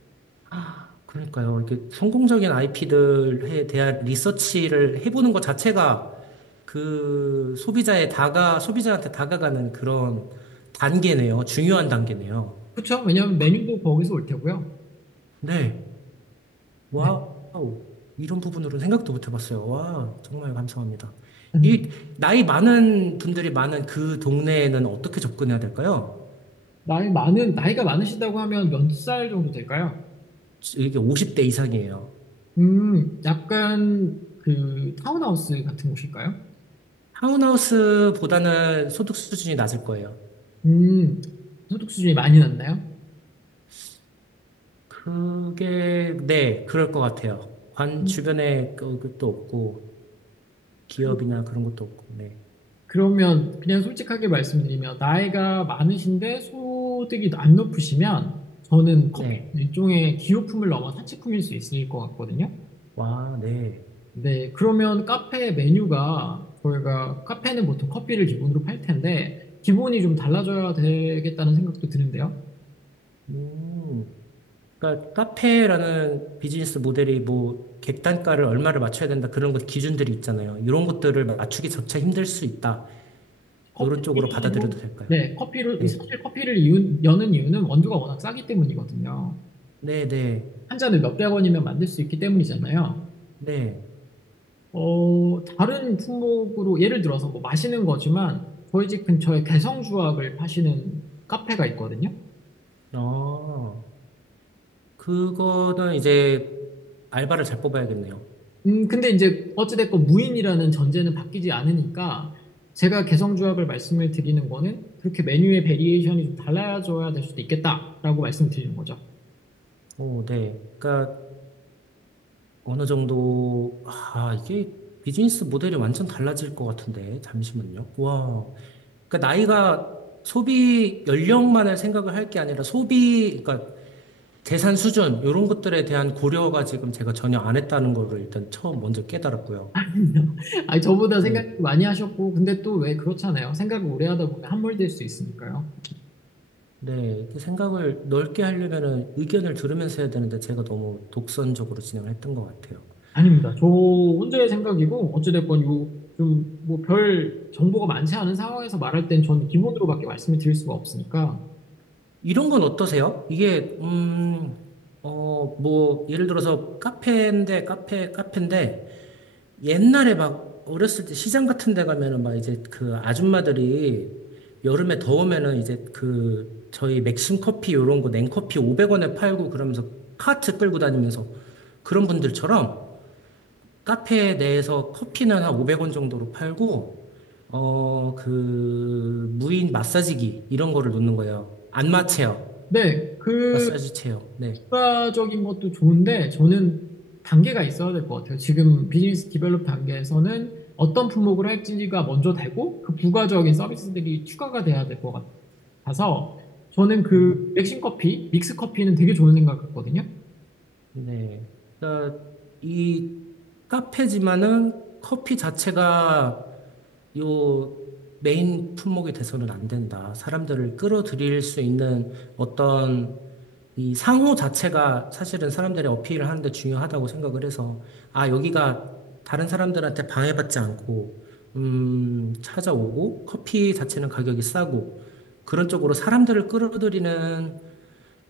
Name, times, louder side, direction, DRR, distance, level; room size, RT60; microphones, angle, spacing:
voice 1, 0.5-0.9 1.1-6.0 6.7-10.2 10.8-12.5 15.4-15.7 16.9-17.2 17.5-17.7 18.2-21.0 21.6-21.8 22.2-26.1 30.6-32.0 37.2-40.1 43.8-43.9 44.9-47.4 47.8-49.8 50.9-52.3 59.2-59.4 63.0-63.8 73.3-74.1 74.8-77.5 77.8-82.8 83.8-84.7 85.8-85.9 89.8-90.4 93.4-93.8 102.9-103.8 105.1-106.4 107.1-108.2 120.0-120.6 120.8-121.1 122.7-124.7 125.1-128.5 129.1-129.8 130.3-133.6 134.5-139.7 141.2-141.4 146.8-151.0 151.3-151.7 151.9-152.8 159.5-159.6 162.2-164.5 165.0-168.7 169.6-170.4 170.7-174.1 174.6-176.4 176.7-179.8 180.2-181.3 181.9-182.7 183.9-186.8 187.5-191.4 191.7-192.4 193.5-194.6 207.1-207.4 210.9-211.4 211.8-212.1 212.6-213.0 213.7-214.7 215.0-216.3 217.1-217.7 218.2-222.0 222.4-223.1 223.8-227.8 228.1-228.8 229.3-231.1 231.5-234.8 235.5-237.5, right 3 dB, 60° right, 13 dB, 0.6 m, -22 dB
voice 2, 12.8-14.7 17.0-17.1 21.5-21.8 26.9-30.0 32.6-34.1 34.4-36.3 40.6-41.2 41.7-42.8 48.0-48.1 51.0-51.2 52.9-58.3 58.7-62.5 64.2-69.3 69.6-72.3 83.8-83.9 84.2-84.8 85.1-89.4 90.7-93.0 94.7-98.4 98.7-101.0 101.3-102.1 108.6-112.3 112.8-114.8 115.0-119.0 139.7-145.7 153.1-155.9 156.2-161.4 192.7-193.7 194.7-196.8 197.2-200.5 200.8-205.2 205.9-206.3 206.8-210.0, left 1 dB, 15° left, 11 dB, 0.5 m, -21 dB
23.5 x 9.0 x 3.0 m, 1.2 s
head